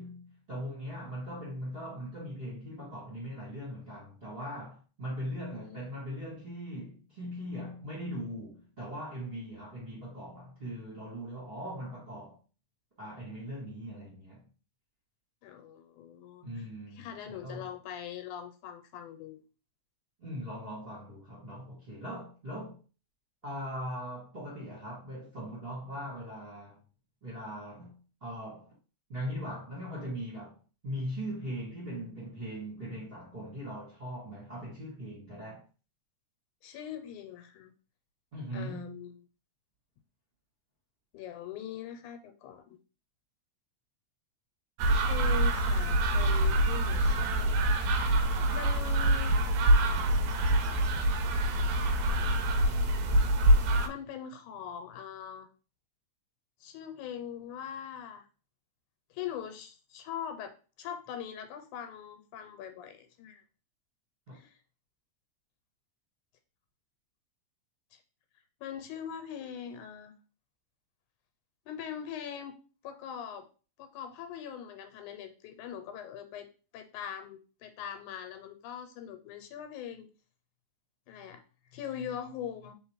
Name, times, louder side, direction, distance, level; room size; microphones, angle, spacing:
voice 1, 0.0-12.4 13.0-14.4 16.4-17.7 20.2-22.8 23.4-26.8 27.2-28.7 29.1-30.6 30.8-35.6 38.3-39.0 64.3-64.4, equal, 25° right, 1.4 m, -40 dB
voice 2, 15.4-16.6 16.9-19.4 36.6-37.7 38.5-39.1 41.1-42.8 45.0-47.5 48.5-49.4 53.8-55.5 56.6-58.3 59.1-63.4 64.3-64.6 68.6-70.1 71.7-72.6 72.8-73.5 73.8-76.5 76.7-80.1 81.1-81.4 81.7-82.7, left 9 dB, 90° left, 2.1 m, -42 dB
sound 1, 44.8-53.9, right 1 dB, 80° right, 1.8 m, -25 dB
4.1 x 3.6 x 3.1 m
omnidirectional pair, 3.5 m